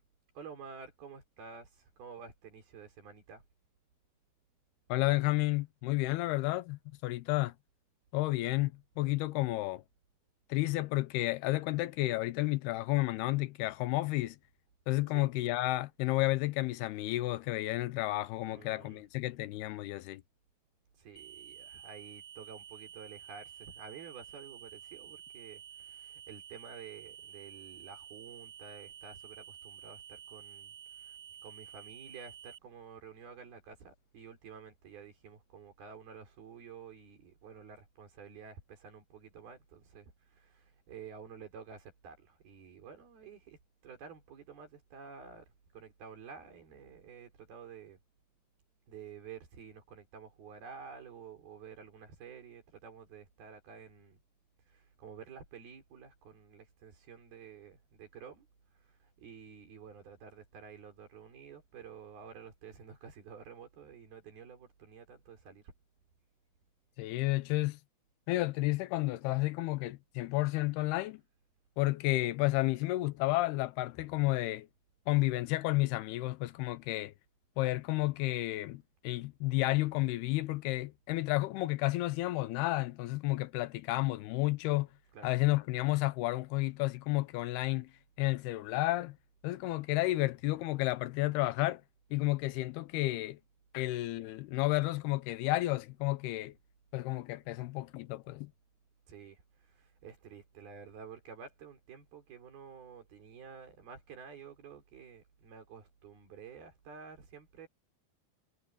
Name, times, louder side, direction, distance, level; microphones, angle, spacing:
voice 1, 0.3-3.4 15.1-15.3 18.5-19.0 21.0-31.2 31.4-45.5 45.7-48.0 48.9-54.2 54.7-58.5 58.8-65.7 85.1-85.3 99.1-107.7, right 6 dB, 65° right, 6.4 m, -51 dB
voice 2, 4.9-7.5 8.1-9.8 10.5-14.4 14.9-20.2 67.0-67.8 68.3-71.2 71.8-74.7 75.1-77.1 77.6-84.9 85.2-87.9 88.2-89.2 89.4-91.8 92.1-93.4 93.7-96.5 96.9-98.5, left 18 dB, 80° left, 2.7 m, -31 dB
sound 1, 21.2-32.6, right 9 dB, 20° left, 3.9 m, -50 dB
omnidirectional pair, 4.7 m